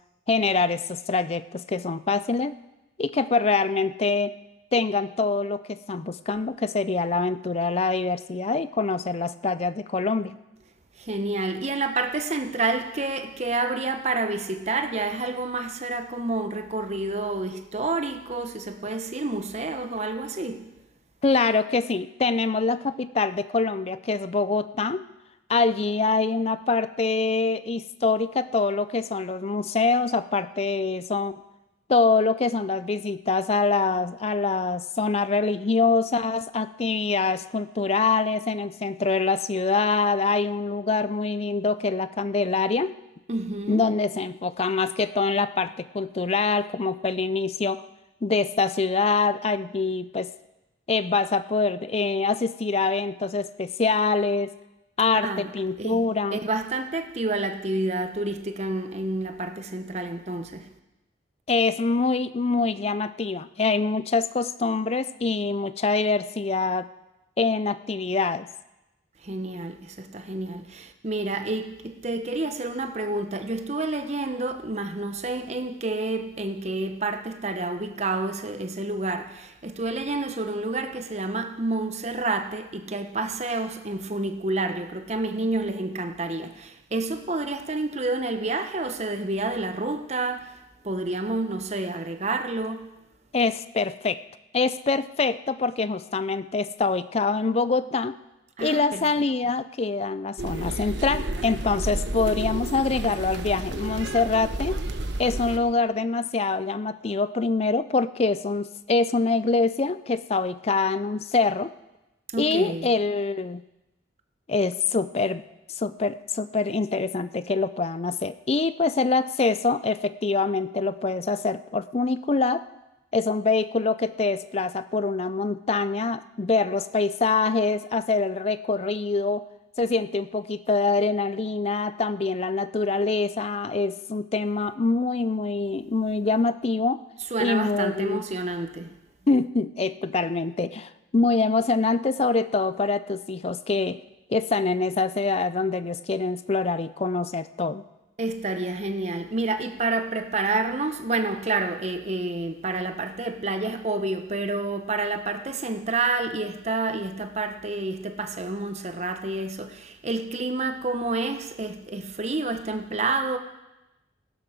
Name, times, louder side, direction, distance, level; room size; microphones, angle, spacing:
voice 1, 0.3-2.5 3.0-4.3 4.7-10.4 21.2-25.0 25.5-31.4 31.9-42.9 43.7-47.8 48.2-50.3 50.9-54.5 55.0-56.4 61.5-66.9 67.4-68.5 93.3-94.2 94.5-98.2 98.6-104.8 105.2-111.7 112.4-113.6 114.5-115.4 115.8-122.6 123.1-129.4 129.8-137.0 137.4-138.2 139.3-144.0 144.3-147.8, left 4 dB, 35° left, 0.4 m, -24 dB
voice 2, 11.0-20.7 43.3-43.8 55.2-55.5 55.8-56.1 56.3-60.7 69.2-90.6 90.8-92.9 98.6-99.0 112.3-112.9 137.3-138.9 148.2-163.4, right 2 dB, 35° right, 0.9 m, -29 dB
sound 1, 100.4-105.6, right 1 dB, 70° right, 1.1 m, -31 dB
16.5 x 12.0 x 5.0 m
head